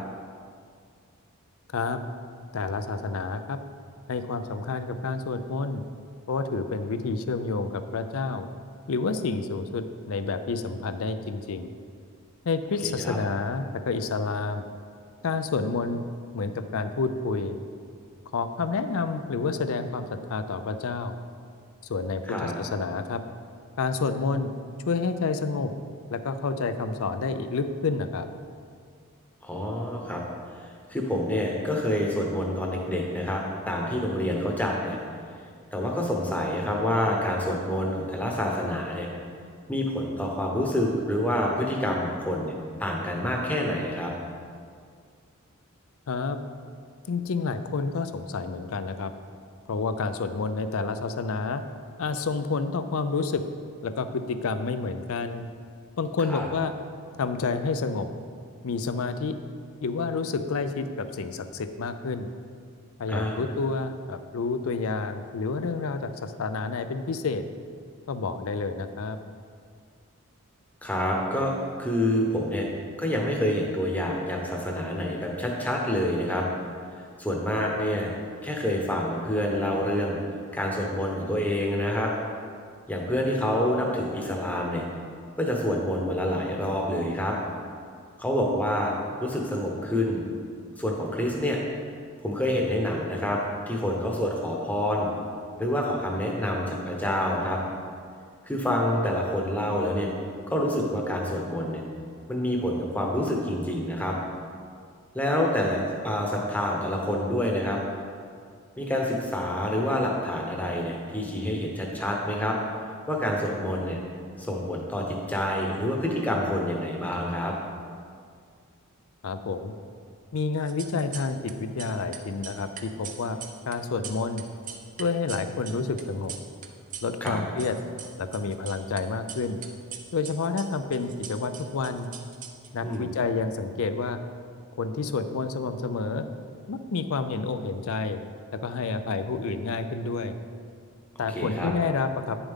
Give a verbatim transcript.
ครับแต่ละศาสนาครับให้ความสำคัญกับการสวดมนต์เพราะว่าถือเป็นวิธีเชื่อมโยงกับพระเจ้าหรือว่าสิ่งสูงสุดในแบบที่สัมผัสได้จริงๆในคริสตศาสโอเคครับนาและก็อิสลามการสวดมนต์เหมือนกับการพูดคุยขอคำแนะนำหรือว่าแสดงความศรัทธาต่อพระเจ้าส่วนในคพุทธศาสรับนาครับการสวดมนต์ช่วยให้ใจสงบและก็เข้าใจคำสอนได้อีกลึกขึ้นนะครับ อ๋อครับคือผมเนี่ยก็เคยสวดมนต์ตอนเด็กๆนะครับตามที่โรงเรียนเขาจัดเนี่ยแต่ว่าก็สงสัยนะครับว่าการสวดมนต์ของแต่ละศาสนาเนี่ยมีผลต่อความรู้สึกหรือว่าพฤติกรรมของคนเนี่ยต่างกันมากแค่ไหนครับครับจริงๆหลายคนก็สงสัยเหมือนกันนะครับเพราะว่าการสวดมนต์ในแต่ละศาสนาอาจส่งผลต่อความรู้สึกและก็พฤติกรรมไม่เหมือนกันบางคนครับบอกว่าทำใจให้สงบมีสมาธิหรือว่ารู้สึกใกล้ชิดกับสิ่งศักดิ์สิทธิ์มากขึ้นถ้าอยากรู้อ่าตัวแบบรู้ตัวอย่างหรือว่าเรื่องราวจากศาสนาไหนเป็นพิเศษก็บอกได้เลยนะครับ ครับก็คือผมเนี่ยก็ยังไม่เคยเห็นตัวอย่างอย่างศาสนาไหนแบบชัดๆเลยนะครับส่วนมากเนี่ยแค่เคยฟังเพื่อนเล่าเรื่องการสวดมนต์ของตัวเองนะครับอย่างเพื่อนที่เขานับถืออิสลามเนี่ยก็จะสวดมนต์วันละหลายรอบเลยครับเขาบอกว่ารู้สึกสงบขึ้นส่วนของคริสเนี่ยผมเคยเห็นในหนังนะครับที่คนเขาสวดขอพรหรือว่าขอคำแนะนำจากพระเจ้าครับคือฟังแต่ละคนเล่าแล้วเนี่ยก็รู้สึกว่าการสวดมนต์เนี่ยมันมีผลกับความรู้สึกจริงๆนะครับแล้วแต่อ่าศรัทธาของแต่ละคนด้วยนะครับมีการศึกษาหรือว่าหลักฐานอะไรเนี่ยที่ชี้ให้เห็นชัดๆไหมครับว่าการสวดมนต์เนี่ยส่งผลต่อจิตใจหรือว่าพฤติกรรมคนอย่างไรบ้างครับครับผมมีงานวิจัยทางจิตวิทยาหลายชิ้นนะครับที่พบว่าการสวดมนต์ช่วยให้หลายคนรู้สึกสงบลดความเครียดแล้วก็มีพลังใจมากขึ้นโดยเฉพาะถ้าทำเป็นกิจวัตรทุกวันนักอืมวิจัยยังสังเกตว่าคนที่สวดมนต์สม่ำเสมอมักมีความเห็นอกเห็นใจแล้วก็ให้อภัยผู้อื่นง่ายขึ้นด้วยโอเคแต่ผลครับ ที่ได้รับอะครับ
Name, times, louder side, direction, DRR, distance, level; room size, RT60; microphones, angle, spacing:
voice 1, 2.5-3.6 4.1-5.8 6.3-8.5 8.9-11.7 12.5-14.6 15.2-16.0 16.3-17.6 18.3-21.1 21.9-23.2 23.8-24.5 24.9-25.7 26.1-28.3 46.1-46.4 47.1-49.1 49.7-51.6 52.0-53.4 53.8-55.5 56.0-56.7 57.2-58.1 58.6-59.3 59.8-62.3 63.0-67.5 68.1-69.2 119.2-119.7 120.3-123.4 123.7-124.4 125.0-126.3 127.0-127.8 128.2-129.6 130.1-132.1 132.7-134.2 134.8-136.3 136.7-138.2 138.6-140.4 141.2-142.4, left 4 dB, 70° left, 10 dB, 0.5 m, -29 dB
voice 2, 12.8-13.2 22.3-22.5 29.4-30.2 30.9-35.0 35.7-39.1 39.7-44.1 56.3-56.5 63.1-63.4 70.8-71.5 71.8-72.7 73.0-76.5 76.9-78.1 78.4-80.2 80.5-82.1 82.9-84.8 85.4-87.4 88.2-88.9 89.2-90.2 90.7-91.6 92.2-95.1 95.6-97.6 98.5-100.1 100.5-101.8 102.3-104.2 105.1-107.8 108.8-112.6 113.1-114.0 114.4-117.5 127.2-127.4 132.8-133.1 141.2-141.7, left 1 dB, 5° left, -1 dB, 0.9 m, -27 dB
sound 1, 120.6-121.5 121.8-127.3 127.6-129.0 129.3-133.0, right 8 dB, 35° right, 0.5 m, -41 dB
9.4 x 7.0 x 3.6 m, 2.2 s
head